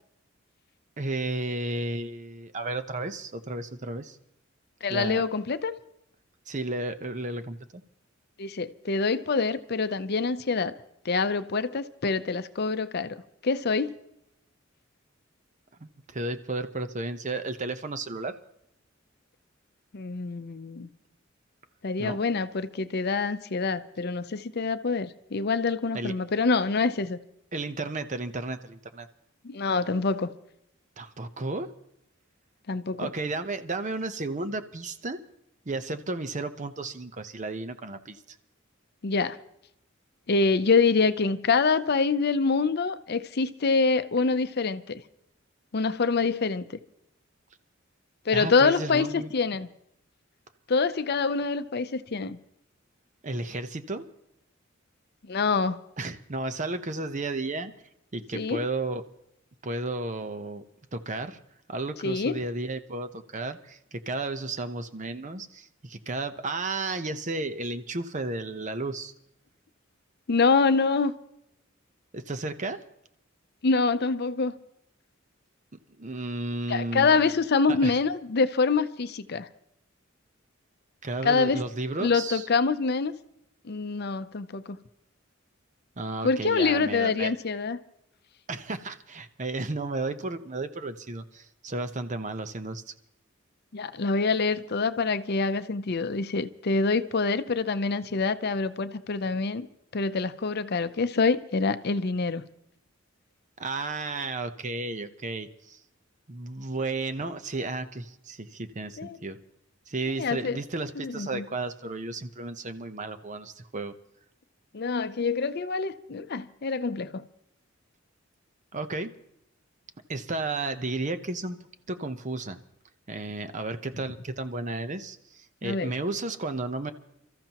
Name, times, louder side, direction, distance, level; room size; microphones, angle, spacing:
voice 1, 1.0-4.2 4.9-5.2 6.5-7.8 15.8-18.4 22.0-22.2 25.9-26.1 27.5-29.1 31.0-31.7 33.0-35.2 35.7-38.2 48.3-49.3 53.2-54.0 56.0-57.7 58.1-59.0 59.6-60.6 60.9-61.4 61.7-69.1 72.1-72.8 76.0-77.2 77.7-78.0 81.0-82.5 86.0-87.3 88.5-92.9 103.6-105.8 106.3-109.4 109.9-113.9 118.7-119.1 120.1-121.6 121.9-122.6 123.1-126.9, right 2 dB, 40° right, 0.9 m, -33 dB
voice 2, 4.8-5.7 8.4-10.7 11.0-13.9 19.9-20.9 21.8-27.2 29.4-30.3 32.7-33.1 39.0-39.4 40.3-45.0 45.7-46.7 48.3-49.7 50.7-52.4 55.3-55.8 58.3-58.6 62.0-62.4 70.3-71.1 73.6-74.5 76.7-79.5 81.2-81.6 82.0-83.2 83.6-84.8 86.2-87.8 93.7-99.7 99.9-102.4 109.0-109.2 110.2-110.6 111.0-111.5 114.7-117.2 125.6-125.9, left 4 dB, 55° left, 0.6 m, -26 dB
28.5 x 14.0 x 3.0 m
head